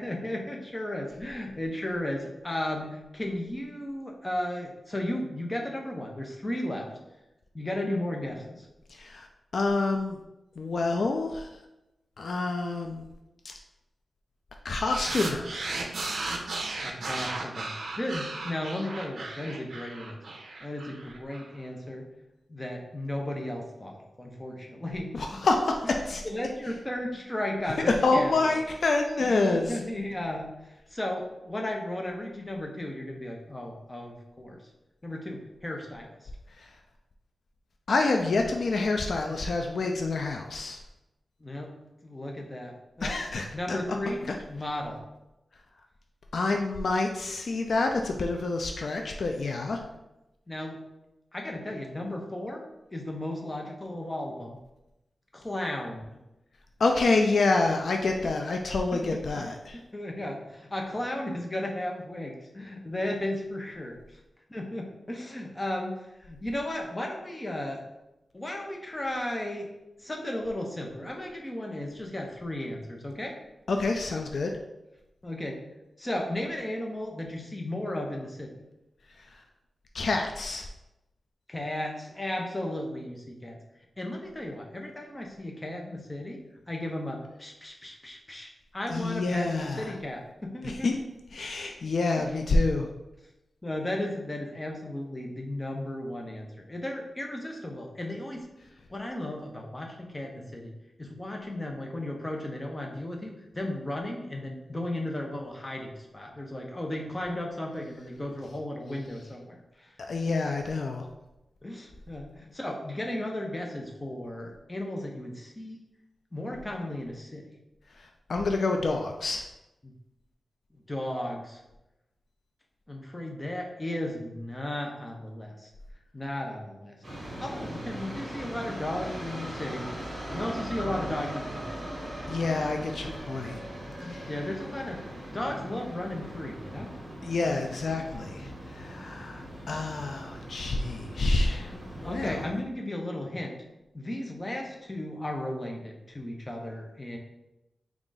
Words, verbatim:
It sure is. It sure is. Um, can you, uh, so you, you got the number one. There's three left. You got any more guesses? Um, well, um, a costume. This, now, let me tell you, that is a great answer. That is a great answer that nobody else thought of, unfortunately. What? That's your third strike on this. Oh my goodness. Yeah. So when I when I read you number two, you're gonna be like, oh, of course. Number two, hairstylist. I have yet to meet a hairstylist who has wigs in their house. Yep. Look at that. Number three, model. I might see that. It's a bit of a stretch, but yeah. Now, I got to tell you, number four is the most logical of all of them. Clown. Okay, yeah, I get that. I totally get that. Yeah, a clown is going to have wigs. That is for sure. um, you know what? Why don't we? Uh, why don't we try something a little simpler? I'm going to give you one. It's just got three answers. Okay. Okay, sounds good. Okay. So, name an animal that you see more of in the city. Cats. Cats. Absolutely, you see cats. And let me tell you what, every time I see a cat in the city, I give them a psh, psh, psh, psh, psh. I want to yeah. pet the city cat. Yeah, me too. No, that is that is absolutely the number one answer. And they're irresistible. And they always, what I love about watching a cat in the city is watching them, like when you approach and they don't want to deal with you, them running and then going into their little hiding spot. There's like, oh, they climbed up something and then they go through a hole in a window somewhere. Uh, yeah, I know. Uh, so, do you get any other guesses for animals that you would see more commonly in a city? I'm going to go with dogs. Dogs. I'm afraid that is not on the list. Not on the list. Oh, and you do see a lot of dogs in the city. You also see a lot of dogs in the city. Yeah, I get your point. Yeah, there's a lot of... Dogs love running free, you know? Yeah, exactly. Oh, jeez. Okay, yeah. I'm going to give you a little hint. These last two are related to each other in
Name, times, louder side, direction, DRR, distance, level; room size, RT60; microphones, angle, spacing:
voice 1, 0.0-6.9 7.5-8.7 16.8-20.2 20.6-22.1 22.5-25.4 26.2-28.3 29.3-34.6 35.0-36.3 39.3-39.4 41.4-41.7 42.0-43.2 43.5-45.0 50.5-50.8 51.3-52.6 52.9-54.6 55.3-56.0 58.9-59.4 59.9-64.0 64.5-67.8 68.3-69.7 70.0-73.4 75.2-75.6 76.0-78.6 81.5-83.6 84.0-86.4 86.7-90.9 92.2-92.3 93.6-98.5 98.9-100.7 101.0-109.9 111.6-115.8 116.3-117.5 119.8-119.9 120.9-121.6 122.9-125.7 126.1-127.0 127.4-129.9 130.3-131.7 133.1-133.2 134.0-135.0 135.3-136.9 142.0-143.6 143.9-147.2, left 1 dB, 20° left, 1 dB, 0.6 m, -35 dB
voice 2, 8.9-9.3 9.5-10.2 10.6-11.5 12.2-13.1 13.4-13.5 14.6-15.6 25.1-26.2 28.0-29.8 36.6-36.7 37.9-40.8 43.0-43.8 44.3-44.4 46.3-49.8 56.8-59.8 73.7-74.5 79.9-80.7 88.9-89.9 90.6-90.9 91.3-92.9 110.1-111.0 118.0-119.4 132.3-133.6 134.0-134.3 137.2-141.7 142.0-142.5, left 3 dB, 60° left, 3 dB, 0.3 m, -27 dB
sound 1, 14.9-21.4, right 3 dB, 70° right, 0.5 m, -35 dB
sound 2, 127.0-142.5, equal, 35° right, 1.4 m, -39 dB
3.6 x 2.4 x 3.8 m, 0.94 s
wide cardioid pair, 135°, 0 cm